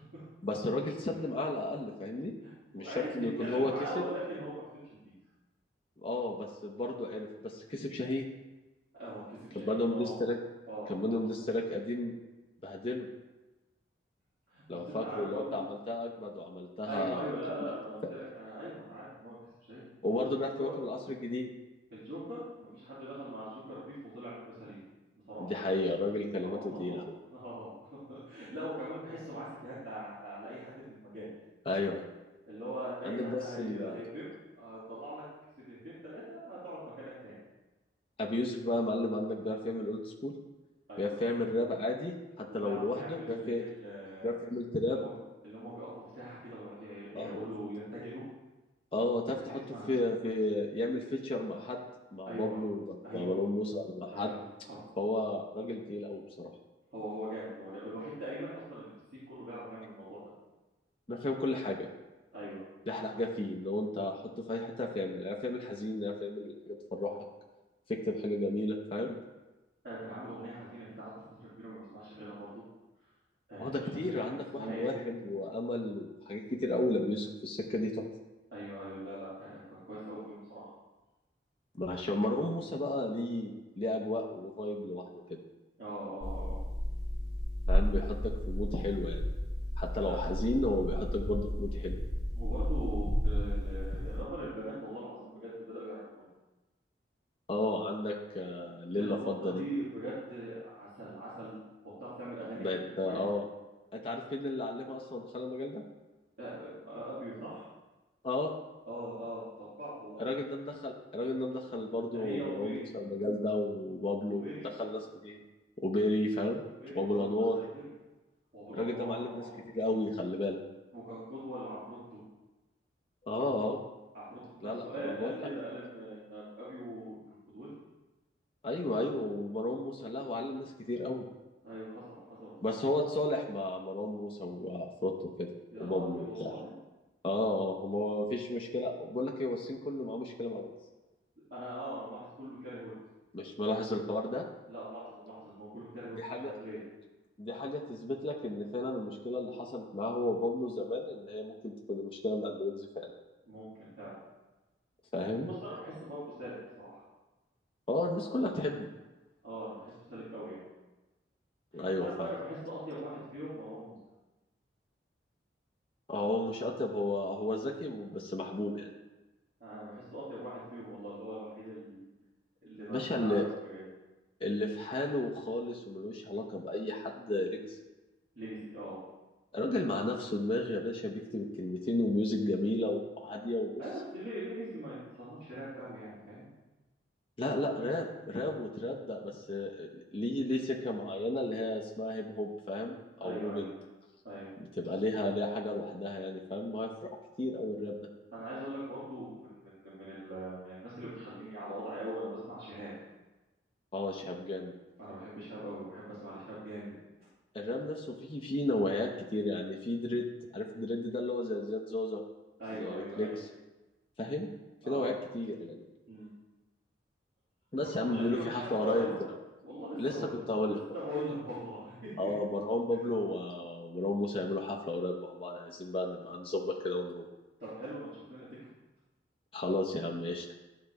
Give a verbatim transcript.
بس الراجل سلم اعلى اقل، فاهمني؟ مش شرط انه يكون هو كسب. اه بس برضه عرف، بس كسب شهيد. كان بينهم لسه تراك كان بينهم لسه تراك قديم بهدله، لو فاكره اللي هو انت عملتها اجمد وعملتها. ايوه ايوه، لا لا انا قلت لك، انا ايوه انا عارف ان هو كسب شهيد. وبرضه بيعرف يواكب العصر الجديد. الجوكر مفيش حد دخل مع الجوكر بيف وطلع منه سليم دي بصراحة. حقيقة، الراجل كلماته تقيلة على فكرة. اه لا وكمان تحسه معاه سيديهات على على اي حد في المجال، ايوه. اللي هو اي عندك حد بس هي... ال- هيندب هطلع لك سيديهتين ثلاثة هتقعد مكانك تاني. ابي يوسف بقى معلم، عندك بيعرف يعمل اولد سكول، بيعرف ايوه يعمل راب عادي حتى لو وبيعرف لوحده، بيعرف ي- يعمل آه، بيعرف يعمل اللي تراب. هو اللي هم بيقفوا في ساحة كده ويقعدوا اه يقولوا يرتجلوا. اه تعرف تحطه تحس نفسك في في يعمل فيتشر مع حد، مع ايوه بابلو، مع ايوه مروان موسى، ولا مع حد. ايوه حصل. فهو راجل تقيل قوي بصراحة. هو هو جامد، هو جامد. الوحيد تقريبا اصلا اللي في السين كله بيعرف يعمل الموضوع ده. بيعرف يعمل كل حاجة. ايوه دي احلى حاجة فيه، ان هو انت حطه في اي حتة يعرف يعمل يعرف يعمل حزين، يعرف يعمل حاجة تفرحك، تكتب حاجة جميلة، فاهم؟ آه، كان عامل اغنيه حزينه كده، قعدت فتره كبيره ما بسمعش غيرها برضو. اه آه، ده مش كتير، فاكر عندك اسمها واحد ايه. واحد وامل وحاجات كتير قوي لأبي يوسف في السكة دي تحفة. ايوه ايوه، لا لا كان كان كويس قوي فيهم بصراحه. عشان مروان موسى بقى ليه ليه اجواء وفايب لوحده كده، اه اه اه. فاهم؟ بيحطك في مود حلو يعني، حتى لو لا حزين هو بيحطك برضه في مود حلو. وبرضو ال- الرابر البنات والله العظيم بجد بدأوا يعجبوني. اه عندك آه، ليلة ليلة فضة فضة دي دي بجد عسل عسل، وبتعرف تعمل اغاني بقت بجد. اه. انت عارف مين اللي علمها اصلا ودخلها المجال ده؟ آه، آه، ابيو صح. اه اه اه توقعت والله. الراجل ده مدخل الراجل ده مدخل برضه هي مروان وبيري موسى المجال ده، وبابلو، وبيري دخل ناس كتير، وبيري، فاهم؟ وبيري وابو دخل ناس الانوار. زي بيري وابو الراجل ده معلم ناس الانوار. كتير قوي، خلي بالك. وكان قدوه لعفروتو. اه اه. عفروتو في لا لا نفسه ما قال قال بقول لك. كده، قال ان ان ابيو كان قدوته. ايوه ايوه، ومروان موسى لا هو علم ناس كتير قوي. ايوه حصل حصل بس بصراحه. هو اتصالح مع مروان موسى وعفروتو كده يا وبابلو راجل وبتاع. والله. اه اه هو ما فيش مشكله، بقول لك ايه، هو الصين كله معاه مشكله مع ويجز. انا اه انا ملاحظ كله كاره ويجز. مش ملاحظ الحوار ده؟ لا ملاحظ ملاحظ ان هو كله كاره دي ويجز مش حاجه عارف ليه. دي حاجه تثبت لك ان فعلا المشكله اللي حصلت معاه هو وبابلو زمان، ان هي ممكن تكون المشكله من عند ويجز فعلا. ممكن فعلا. فاهم؟ بص انا بحسه برضه سالك بصراحه. اه الناس كلها بتحبه. اه انا بحسه سالك قوي يعني. ايوه تعرف بقى فاهم. انا بحس اطيب واحد فيهم مروان موسى. هو مش اطيب، هو هو ذكي بس محبوب يعني. انا بحسه اطيب واحد فيهم والله، اللي هو الوحيد ال- اللي ب- باشا اللي بعرف آه، اللي في حاله خالص وملوش علاقه باي حد، ليجاسي. ليجاسي اه. راجل مع نفسه دماغ يا باشا، بيكتب الكلمتين وميوزك جميلة وهادية ايوه وبص. بس ليه ليجاسي ما يتصنفش راب قوي يعني فاهم. لا لا، راب راب وتراب ده بس. ليه ليه سكة معينة اللي هي اسمها هيب هوب، فاهم؟ أو ايوه ايوه موبينج. ايوه. بتبقى ليها ليها حاجة لوحدها يعني، فاهم؟ ما هي فروع كتير أوي الراب ده. انا عايز اقول لك برضو من من من ال- من الناس اللي بتخليني على وضعي قوي وانا بسمع شهاب. اه شهاب جامد. انا بحب شهاب قوي وبحب اسمع لشهاب جامد. الراب نفسه فيه فيه نوعيات كتير يعني، في دريد، عارف الدريد ده اللي هو زي زياد زوزة، ايوه زي ايوه ايوه. فليكس، فاهم؟ في نوعيات اه. كتير يعني. امم. بس يا عم والله في بيقولوا في حفلة لسه قريب. والله لسه لسه بقول كنت هقول لك. لسه بقول لك والله. اه مروان بابلو و- ومروان موسى يعملوا حفلة قريب مع بعض، عايزين بقى نبقى نظبط كده ونروح. طب حلو ما تشوف لنا تيكت. خلاص يا عم قشطة.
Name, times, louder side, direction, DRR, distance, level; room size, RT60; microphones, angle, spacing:
voice 1, 0.4-2.3 2.7-4.0 6.0-8.2 9.5-10.4 10.9-12.1 12.6-13.1 14.7-17.2 20.0-21.5 25.4-27.2 31.7-32.0 33.0-34.0 38.2-40.3 41.0-43.6 44.2-45.0 47.1-47.4 48.9-49.6 49.9-51.8 52.1-54.3 55.0-56.5 61.1-61.9 62.9-67.2 67.9-69.2 73.6-78.1 81.8-85.4 87.7-89.3 89.8-92.0 97.5-99.6 102.6-103.4 103.9-105.8 108.2-108.5 110.2-115.4 115.8-116.6 116.9-117.6 118.7-119.4 119.7-120.6 123.2-123.8 124.6-125.5 128.6-131.2 132.6-135.1 135.4-135.5 135.8-136.5 137.2-140.7 143.3-144.4 146.2-146.5 147.4-153.1 155.1-155.5 157.9-158.9 161.7-162.3 166.1-168.9 172.9-173.5 174.4-177.8 179.5-183.8 187.4-193.7 194.8-197.1 197.4-198.1 203.9-204.7 207.5-210.3 210.5-212.2 212.7-213.3 214.2-214.5 214.9-215.8 217.7-219.3 220.0-220.2 220.5-220.8 222.2-227.2 229.5-230.5, left 1 dB, 30° left, -1 dB, 0.7 m, -33 dB
voice 2, 2.7-4.6 4.9-5.0 8.9-10.1 10.7-11.3 14.5-15.6 16.9-19.3 19.7-19.9 20.5-20.8 21.9-24.8 25.3-25.5 26.4-27.0 27.3-31.3 32.5-34.3 34.6-35.2 35.7-37.4 40.9-41.1 42.5-44.4 44.8-45.1 45.4-48.2 49.5-49.9 52.2-52.6 53.0-53.4 54.1-54.4 54.7-54.8 56.9-60.2 62.3-62.6 69.8-71.1 71.4-72.6 73.5-73.8 74.0-74.9 78.5-80.7 85.8-86.6 90.0-90.2 92.4-96.3 98.9-101.6 102.0-103.2 106.4-107.7 108.9-110.2 112.1-112.9 114.3-114.7 116.8-117.9 118.5-119.6 120.9-122.2 124.1-127.2 127.5-127.7 131.6-132.8 135.7-136.7 141.5-142.9 144.7-146.8 153.5-154.1 155.5-157.0 159.4-160.7 161.7-164.0 169.6-172.1 172.6-173.9 178.3-179.0 183.8-186.5 193.2-193.7 194.2-194.5 198.3-202.9 205.0-206.9 212.6-213.4 214.8-215.1 216.1-216.3 217.8-219.2 219.6-222.3 227.6-228.5, right 1 dB, 60° right, -13 dB, 2.7 m, -42 dB
sound 1, 86.2-94.2, equal, 5° right, 1.0 m, -32 dB
11.5 x 3.9 x 3.5 m, 1.1 s
head